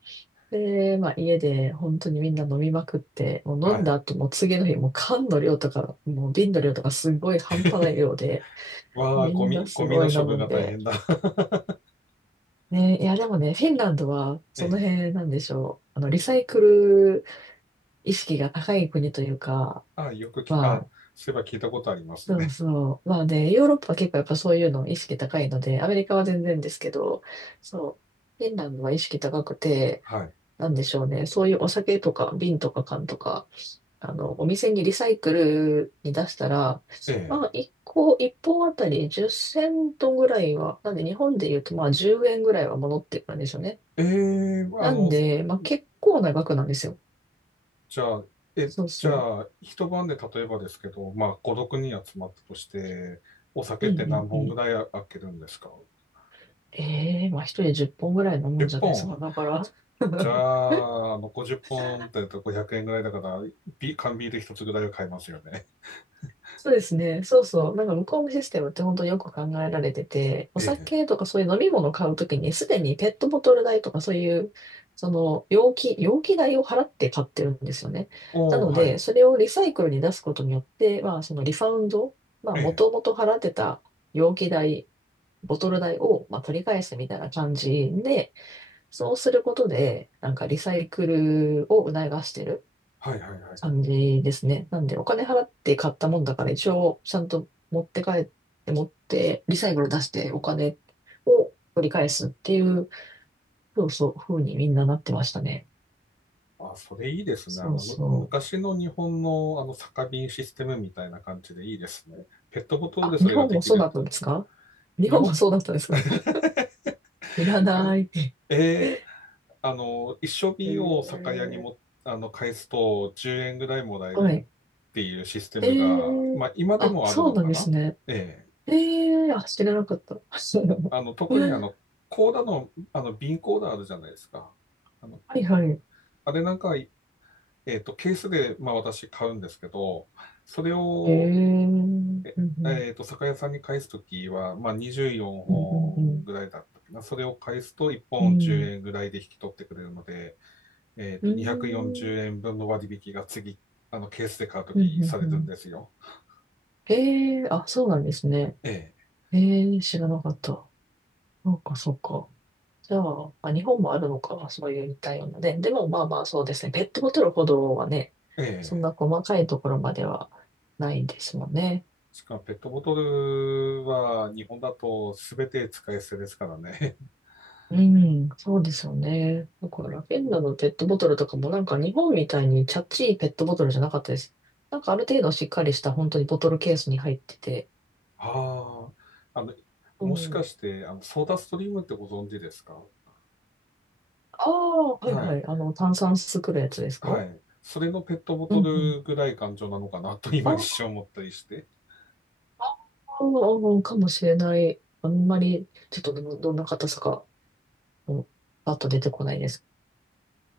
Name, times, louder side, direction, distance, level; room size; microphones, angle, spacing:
voice 1, 0.5-8.8 9.2-10.7 12.7-17.5 18.0-19.8 20.5-20.8 22.3-27.9 28.4-30.0 30.6-33.8 34.0-37.6 38.0-43.8 44.8-46.9 48.8-49.2 53.8-54.5 56.7-59.7 60.0-60.4 60.7-60.8 61.8-62.0 66.6-82.1 82.4-83.8 84.1-84.8 85.5-92.6 93.6-97.4 97.7-98.3 98.7-100.7 101.1-101.5 101.8-103.2 103.8-105.6 107.5-108.3 113.0-114.4 115.0-116.2 117.4-118.3 118.8-119.0 120.7-121.6 124.1-124.4 125.6-126.4 126.8-127.9 128.7-130.9 131.3-131.6 135.3-135.8 141.1-142.8 145.5-146.2 148.2-148.7 151.2-152.1 154.7-155.5 156.9-158.5 159.3-160.6 161.4-162.3 162.9-168.1 168.7-170.4 170.8-171.8 177.7-184.3 184.7-187.2 187.4-187.6 190.0-190.4 194.4-197.2 198.5-198.9 200.5-200.6 202.6-202.7 203.1-204.7 205.0-207.2 208.1-208.2 208.7-209.6, right 1 dB, 20° right, 0.4 m, -24 dB
voice 2, 7.5-7.9 8.4-8.7 8.9-11.8 14.6-14.8 20.0-20.8 21.2-22.5 30.1-30.3 37.1-37.4 44.0-45.1 45.6-45.7 47.9-48.2 48.6-48.7 49.0-55.8 58.6-59.5 60.2-63.5 63.8-66.0 66.4-66.6 70.6-70.9 78.3-78.9 82.5-82.8 93.0-93.7 106.6-112.2 112.5-113.5 113.7-113.8 115.1-115.3 115.9-116.9 117.2-118.0 118.5-119.2 119.6-121.7 122.0-124.3 124.9-127.7 128.1-128.4 130.9-131.7 132.1-134.5 135.0-135.2 136.3-136.8 137.7-141.3 142.6-146.6 146.9-150.5 151.0-153.5 153.9-156.2 158.6-158.9 168.4-168.8 172.3-176.9 177.3-177.7 188.2-188.9 189.3-189.5 190.0-192.9 195.1-195.3 197.0-197.4 197.7-201.6, left 2 dB, 45° left, 1.0 m, -29 dB
2.7 x 2.1 x 2.5 m
head